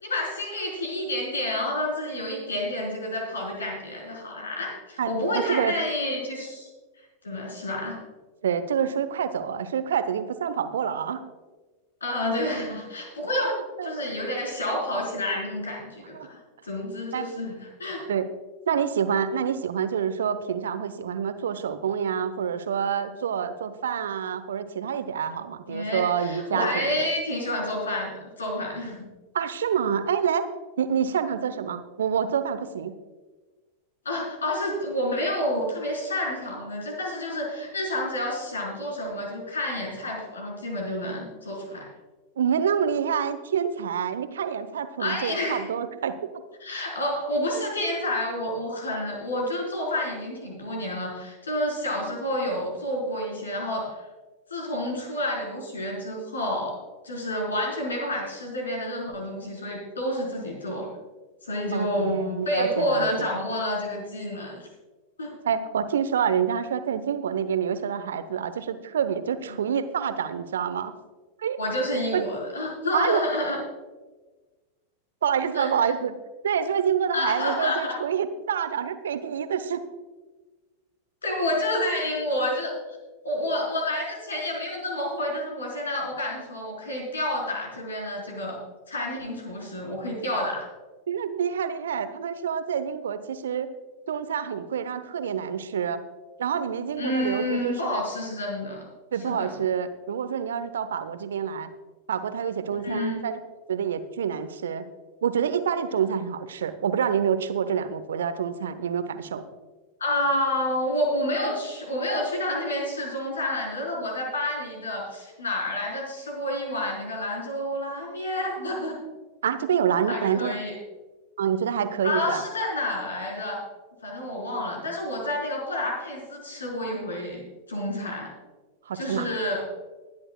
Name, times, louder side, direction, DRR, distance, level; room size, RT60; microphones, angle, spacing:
voice 1, 0.0-6.7 7.2-8.0 12.0-18.0 25.7-29.0 34.0-41.9 45.0-45.7 46.6-53.9 54.5-56.8 57.0-60.9 61.4-64.7 65.2-65.3 71.6-73.6 75.6-75.9 77.1-78.0 81.2-82.7 83.2-88.6 88.9-90.7 97.0-98.8 99.2-99.5 102.8-103.2 110.0-119.0 120.1-120.7 122.0-123.6 124.0-127.4 127.7-128.3 128.9-129.6, left 1 dB, 70° left, -1 dB, 4.2 m, -29 dB
voice 2, 5.0-5.7 8.4-11.2 13.3-13.9 16.1-16.3 17.1-17.3 18.1-18.3 18.7-27.1 29.3-30.4 30.8-32.9 42.4-46.3 61.7-63.3 65.4-70.9 71.4-71.6 72.1-72.2 72.9-73.2 75.2-76.1 76.4-79.8 91.1-93.7 94.1-96.0 96.4-98.0 99.1-101.7 102.1-103.4 103.7-104.8 105.2-109.4 119.4-120.6 121.4-122.4 128.9-129.3, right 8 dB, 65° right, 11 dB, 0.8 m, -27 dB
21.0 x 11.0 x 2.3 m, 1.3 s
figure-of-eight pair, 90°, 0 cm